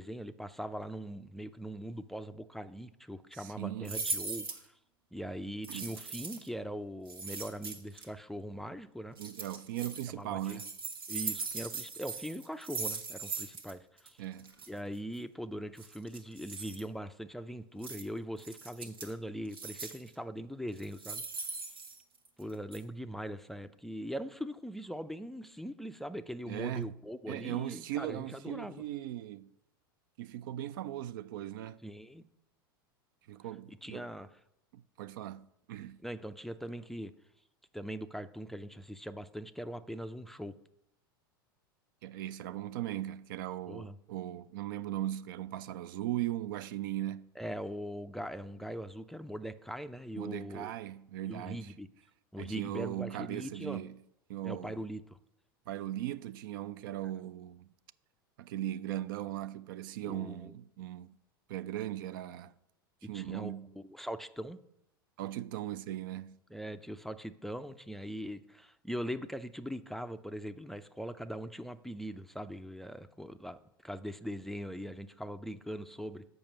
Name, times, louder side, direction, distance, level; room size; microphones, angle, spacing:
voice 1, 0.0-4.8 5.1-9.2 10.1-10.6 11.1-14.2 14.7-21.2 22.4-28.8 31.8-32.2 33.7-34.4 36.0-37.1 37.7-40.6 43.7-44.0 47.4-50.7 51.2-51.9 52.3-53.8 54.4-55.2 60.0-60.5 63.0-64.6 66.5-76.2, equal, ahead, 0.4 m, -41 dB
voice 2, 3.4-3.9 5.7-6.0 9.2-10.7 14.2-14.5 26.5-27.0 27.3-29.5 30.2-31.8 33.3-34.1 34.7-36.0 42.0-47.3 50.1-51.7 52.4-53.9 54.3-54.8 55.7-57.7 58.4-61.2 61.5-62.5 63.0-63.7 65.2-66.4, right 13 dB, 65° right, 0.4 m, -38 dB
Multiple key jingles, 3.8-4.6 5.6-6.5 7.1-8.0 9.2-10.0 10.4-13.7 14.0-14.1 14.4-14.7 15.8-16.8 17.8-18.0 18.4-19.1 19.5-20.1 20.8-22.4 22.7-22.8, right 4 dB, 85° right, 1.3 m, -40 dB
7.0 x 5.2 x 6.7 m
hypercardioid pair, 90°, 12 cm